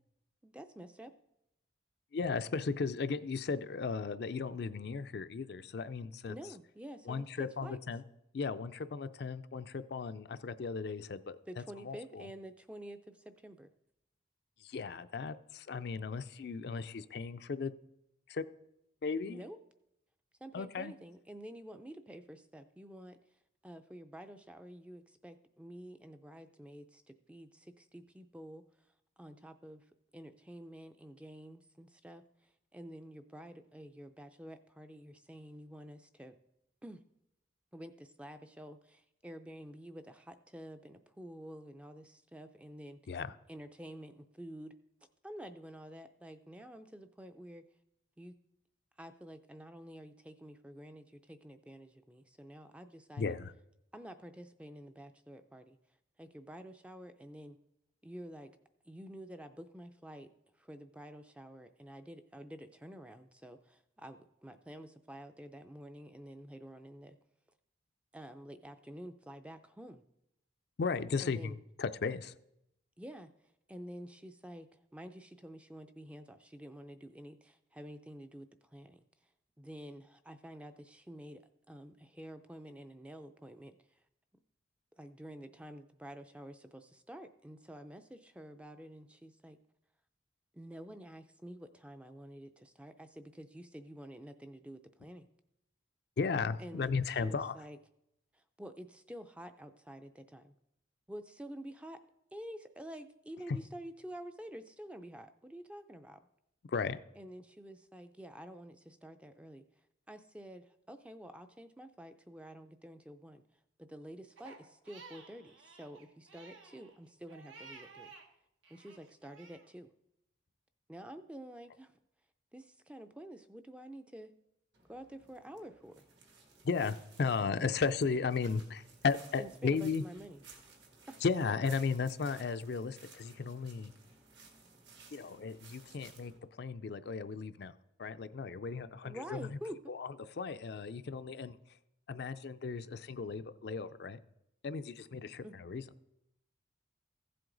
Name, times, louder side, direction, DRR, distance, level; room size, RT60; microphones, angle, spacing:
voice 1, 0.4-1.1 6.3-7.3 7.6-7.8 11.5-13.7 19.2-19.6 20.4-23.2 23.6-28.6 29.2-29.8 30.1-36.4 36.8-37.0 37.7-43.2 43.5-44.7 45.2-47.6 48.2-48.4 49.0-53.3 53.9-55.8 56.2-57.6 58.0-58.5 58.9-60.3 60.5-67.2 68.1-70.0 71.2-71.6 73.0-73.3 73.7-74.7 74.9-79.0 79.6-81.4 81.7-84.0 85.0-89.6 90.5-95.3 96.6-97.8 98.3-100.5 101.1-102.0 102.3-106.2 107.2-109.6 110.1-113.4 113.8-118.1 118.7-119.9 120.9-122.0 122.5-124.3 124.9-126.0 129.4-130.4 131.1-131.2 139.0-139.8 145.4-145.6, equal, 5° right, 8 dB, 0.4 m, -49 dB
voice 2, 2.1-6.3 7.1-8.0 8.3-11.4 11.8-12.3 14.6-17.7 18.3-18.4 19.0-19.4 20.5-20.9 43.1-43.3 53.2-53.5 70.8-72.3 96.2-97.6 103.5-103.6 106.6-107.0 126.6-130.0 131.2-133.9 135.1-136.3 136.6-137.7 138.0-139.4 139.9-141.6 142.1-144.2 144.6-145.8, left 5 dB, 55° left, 11 dB, 0.4 m, -35 dB
Crying sobbing, 114.4-118.3 118.6-119.7, right 4 dB, 90° right, 1.2 m, -54 dB
sound 1, 124.7-136.4, right 4 dB, 70° right, 1.8 m, -58 dB
15.0 x 7.7 x 3.9 m, 0.83 s
head